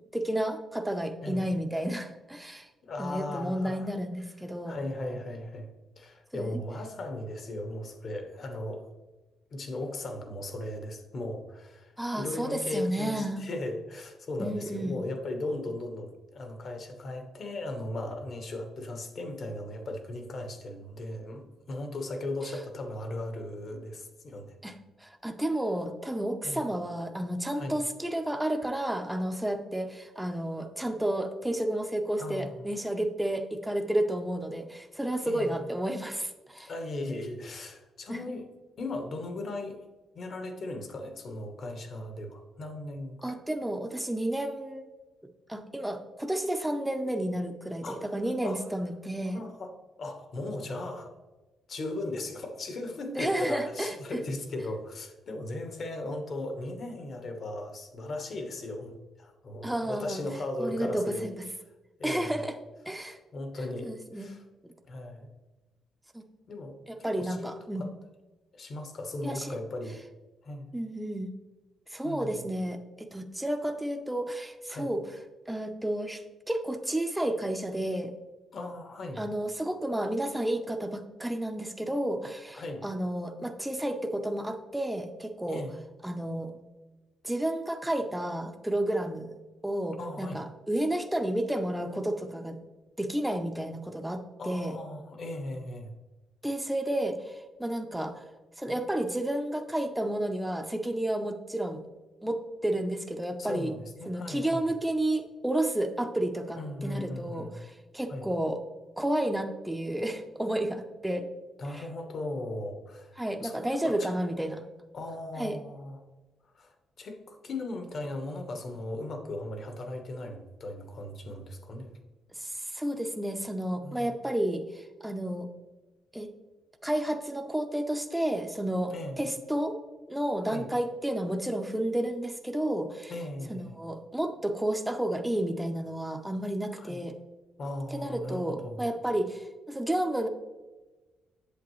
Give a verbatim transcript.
的な方がいないみたいなのでよく問題になるんですけど、はいはいはいはい。でもそれ、まさにですよ、もうそれ。あの、うちの奥さんがもうそれです。もう、ああ、いろいろそうですよ経験しね。て、そううんなんですよ。もうやっぱりどんどんどんどん、あの、会社変えて、あの、まあ、年収アップさせてみたいなのをやっぱり繰り返してるので、本当先ほどおっしゃった多分あるあるですよね。あ、でも、多分奥ええ、様は、あの、ちゃんとスはい。キルがあるから、あの、そうやって、あの、ちゃんと転職も成功しあて、年収上げていかれてると思うので、それはあ、すごいなってええ、思います。あ、いえいえいえ。ちなみに、今どのぐらいやられてるんですかね、その会社では。何年ぐらあ、い。でも、私にねん、あ、今、今年でさんねんめになるくらいで、だからあ、2年勤めあ、て、あ、あ、もうじゃあ、十分ですよ。十分って言ったら、あれですけど、でも全然、本当にねんやれば素晴らしいですよ。あの、私あのハードあ、あルかりがとうございらする。ます。ええ、本当に。そうですね。はい。そう。でも、やっぱ結構りなんか、しんどかったうん。りしますか、そいや、の、なんかやっし、ぱり。ええ、うんうん。そうですうん、ね。え、どちらかというと、はい。そう、あと、ひ結構小さい会社で、あ、はい。あの、すごくまあ皆さんいい方ばっかりなんですけど、はい。あの、まあ小さいってこともあって、結構、ええ、あの、自分が書いたプログラムあ、を、なんはい。か上の人に見てもらうこととかができないみたいなことがあって、ああ、ええ、ええ、で、それで、まあなんか、そのやっぱり自分が書いたものには責任はもちろん持ってるんですけど、やっぱりそうなんですね。そのはい、はい。企業向けに下ろすアプリとかうん、ってなうん、うん、うるとん。結はい。構怖いなっていう思いがあって、なるほど。はい、なんかそ、そのチェ、大丈夫かなみたいな。はい。ああ、チェック機能みたいなものが、その、うまくあんまり働いてないみたいな感じなんですかね。そうですね。その、まあ、やっぱうん。り、あの、え、開発の工程として、その、テええ、ストの段はい。階っていうのはもちろん踏んでるんですけど、えそえ、の、もっとこうした方がいいみたいなのはあんまりなくはい。て、ってなああ、なるほると、まあ、やっど。ぱり、その業務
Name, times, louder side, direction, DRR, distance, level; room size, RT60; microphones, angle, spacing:
voice 1, 0.1-2.7 3.0-4.7 6.3-6.7 12.0-13.4 14.4-15.0 24.6-36.7 38.1-38.2 43.2-44.9 45.5-49.4 53.2-54.2 59.6-60.2 60.6-61.4 62.0-62.6 62.9-63.2 63.8-64.3 64.6-64.7 66.1-66.2 66.9-67.9 69.2-69.6 70.7-71.3 71.9-75.0 75.5-78.1 79.2-85.6 86.0-86.5 87.2-89.3 89.6-92.6 93.0-94.8 96.4-98.2 98.6-101.8 102.2-103.7 104.1-108.6 109.0-111.3 111.7-111.8 113.2-114.6 115.4-115.6 122.3-125.5 126.1-126.3 126.8-129.8 130.1-133.1 133.5-137.1 137.9-140.3, right 1 dB, 5° right, 5 dB, 0.6 m, -31 dB
voice 2, 1.2-1.5 2.8-3.9 4.6-5.7 6.0-8.8 9.5-24.6 26.4-26.6 27.6-27.8 32.2-32.6 35.2-35.5 36.6-38.5 38.8-39.8 40.1-43.2 47.8-48.6 49.2-51.1 51.7-61.2 62.0-62.5 63.3-64.4 64.8-65.3 66.5-66.7 67.0-67.9 68.5-70.0 70.4-70.7 72.0-72.5 74.7-74.9 78.5-79.2 82.5-82.8 85.5-85.7 90.0-90.4 94.4-95.9 103.4-104.7 106.5-107.6 108.1-108.3 111.6-114.1 114.9-116.0 116.5-121.9 123.8-124.1 128.9-129.2 130.4-130.7 133.1-133.8 136.8-137.0 137.6-138.8, left 2 dB, 50° left, 5 dB, 1.2 m, -37 dB
8.4 x 7.2 x 3.1 m, 1.2 s
cardioid pair, 115°, 0 cm